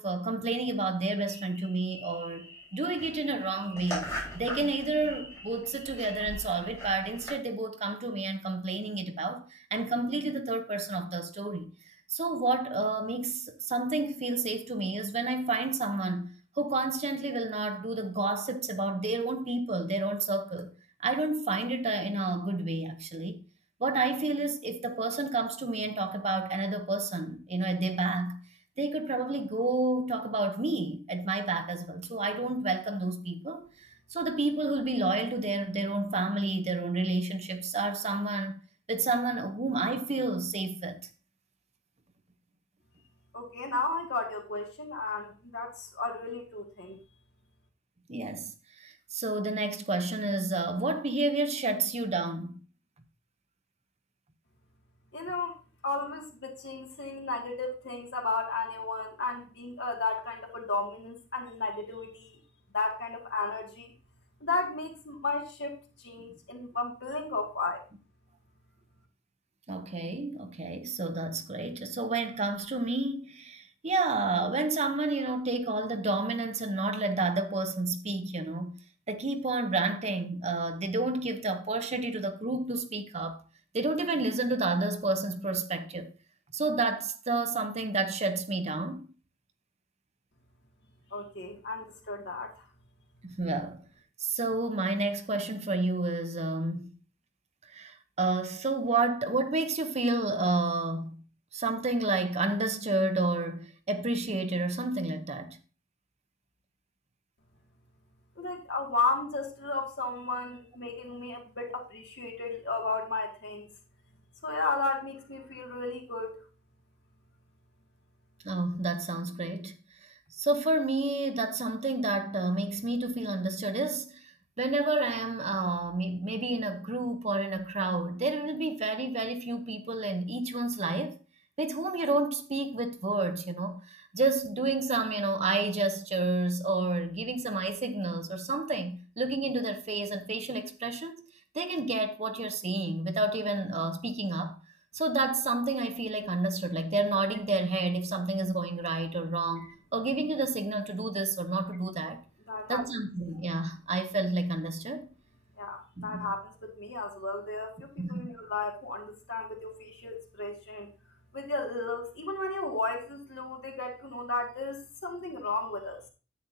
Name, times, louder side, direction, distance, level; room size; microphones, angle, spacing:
voice 1, 0.0-4.1 4.3-11.7 12.1-16.3 16.6-20.7 21.0-23.4 23.8-28.4 28.8-33.7 34.1-38.5 38.9-41.0 48.1-52.6 69.7-78.8 79.1-83.4 83.7-86.1 86.5-89.1 93.2-93.8 94.2-96.9 97.7-101.2 101.5-105.6 118.4-119.7 120.0-124.3 124.6-131.2 131.6-141.2 141.5-144.6 144.9-152.2 152.7-155.1 156.0-156.3 158.0-158.3, right 2 dB, 35° right, 0.8 m, -30 dB
sound 1, 1.2-7.3, equal, 15° left, 4.1 m, -41 dB
voice 2, 43.3-47.0 55.1-62.4 62.7-63.9 64.4-67.9 91.1-92.6 108.4-113.7 114.4-116.4 149.6-149.7 152.5-152.9 155.6-160.9 161.3-166.0, left 3 dB, 65° left, 2.1 m, -34 dB
10.0 x 8.6 x 2.7 m
head